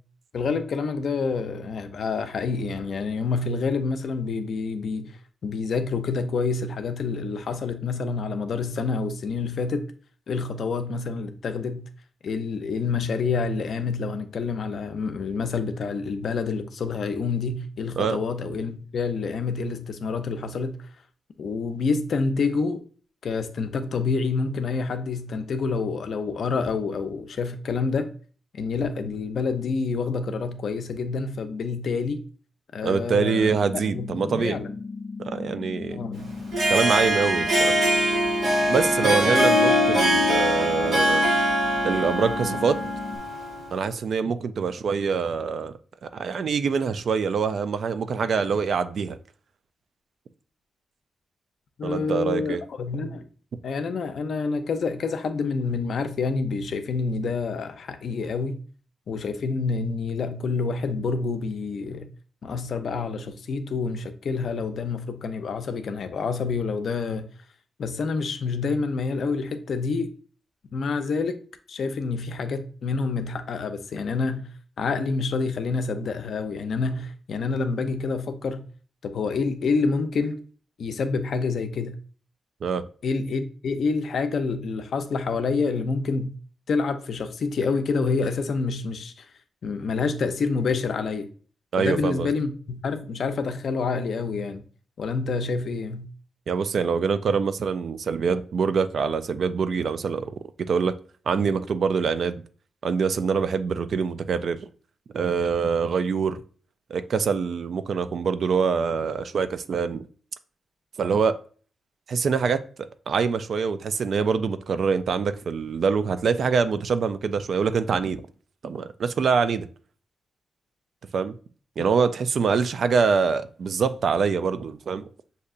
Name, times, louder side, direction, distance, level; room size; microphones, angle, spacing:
voice 1, 0.3-9.9 10.3-11.9 12.2-20.8 21.4-22.8 23.2-28.1 28.5-32.2 32.7-34.7 35.9-36.3 39.0-39.5 51.8-53.2 53.6-58.6 59.1-62.1 62.4-67.3 67.8-70.1 70.7-71.4 71.7-74.5 74.8-78.7 79.0-80.4 80.8-82.0 83.0-86.4 86.7-89.3 89.6-91.3 91.8-94.6 95.0-96.1, left 4 dB, 65° left, 0.5 m, -27 dB
voice 2, 32.8-34.6 35.2-36.0 36.7-37.8 38.7-41.2 41.8-42.8 43.7-45.7 46.0-49.2 51.8-52.6 82.6-82.8 91.7-92.3 96.5-100.3 100.7-100.9 101.3-102.4 102.8-104.6 105.1-106.4 106.9-110.1 111.0-111.4 112.1-112.6 113.1-118.2 118.6-119.7 121.1-121.3 121.8-125.1, right 5 dB, 65° right, 0.3 m, -24 dB
sound 1, 33.2-43.2, left 4 dB, 30° left, 0.8 m, -36 dB
Harp, 36.4-43.7, equal, 80° right, 1.3 m, -22 dB
6.6 x 2.7 x 2.4 m
wide cardioid pair, 120°, 0 cm